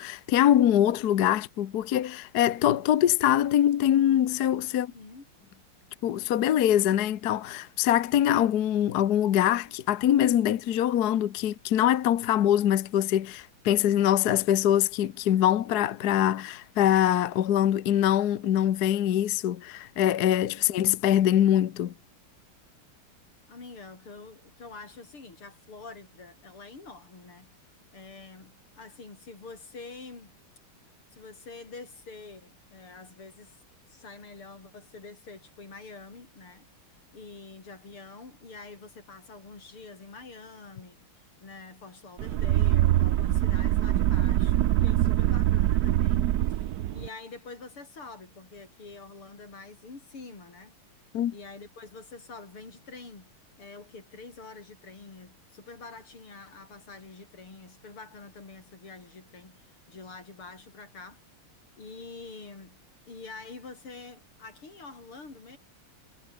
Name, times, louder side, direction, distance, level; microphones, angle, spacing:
voice 1, 0.0-4.9 6.0-21.9 51.1-51.3, left 11 dB, 55° left, 1.2 m, -23 dB
voice 2, 4.9-5.3 23.5-27.5 27.9-30.4 31.1-33.6 33.9-36.6 37.1-41.0 41.4-50.7 51.3-53.3 53.6-61.2 61.8-62.8 63.1-65.6, left 3 dB, 80° left, 5.9 m, -46 dB
sound 1, 42.2-47.1, right 13 dB, 70° right, 0.9 m, -24 dB
omnidirectional pair, 2.4 m